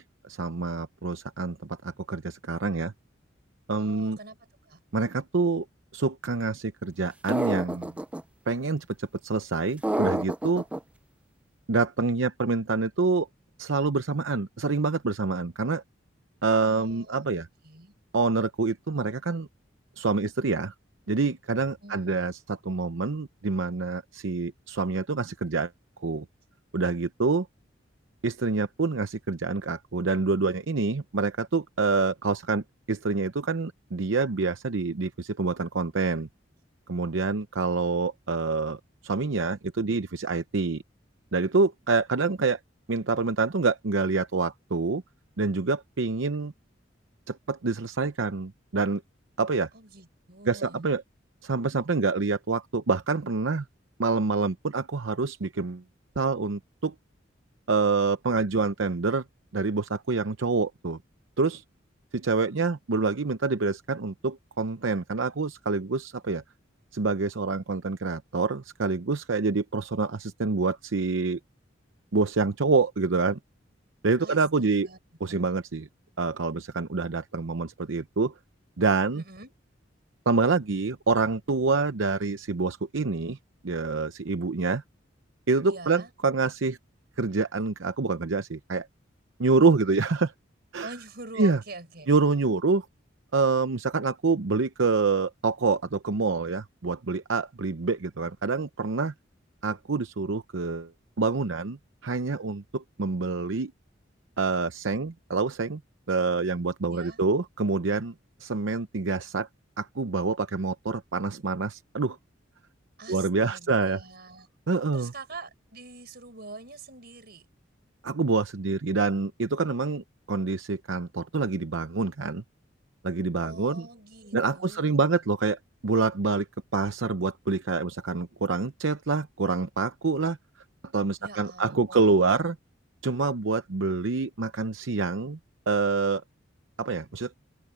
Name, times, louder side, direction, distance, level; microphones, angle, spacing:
voice 1, 0.0-2.9 3.7-4.2 4.9-5.6 5.9-7.9 8.5-10.6 11.7-13.3 13.6-15.8 16.4-17.5 18.1-19.5 20.0-20.7 21.1-25.7 26.0-26.2 26.7-27.5 28.2-36.3 36.9-40.8 41.3-42.6 42.9-45.0 45.4-46.5 47.3-49.0 49.4-49.7 50.4-51.0 51.4-53.7 54.0-55.8 56.2-56.9 57.7-59.2 59.5-61.0 61.4-61.6 62.1-66.4 66.9-71.4 72.1-73.4 74.0-74.9 75.2-75.9 76.2-78.3 78.8-79.2 80.3-83.4 83.6-84.8 85.5-86.8 87.2-88.9 89.4-90.3 90.7-90.9 91.4-91.6 92.1-92.9 93.3-99.1 99.6-100.9 101.2-103.7 104.4-105.8 106.1-108.1 108.4-109.5 109.8-112.2 113.1-114.0 114.7-115.1 118.0-122.4 123.0-123.9 124.3-126.5 126.7-130.4 130.9-132.6 133.0-135.4 135.7-136.2 136.8-137.3, right 4 dB, 90° right, 0.7 m, -26 dB
voice 2, 3.7-4.4 4.6-4.8 16.6-17.2 17.6-17.9 21.8-22.2 49.7-50.8 74.2-75.0 75.3-75.5 79.1-79.5 85.6-86.1 90.8-92.1 106.9-107.2 113.0-114.5 114.9-117.5 123.4-125.2 131.2-132.5, right 3 dB, 55° right, 5.1 m, -44 dB
sound 1, 7.3-8.2 9.8-10.8, right 1 dB, 5° right, 0.3 m, -28 dB
head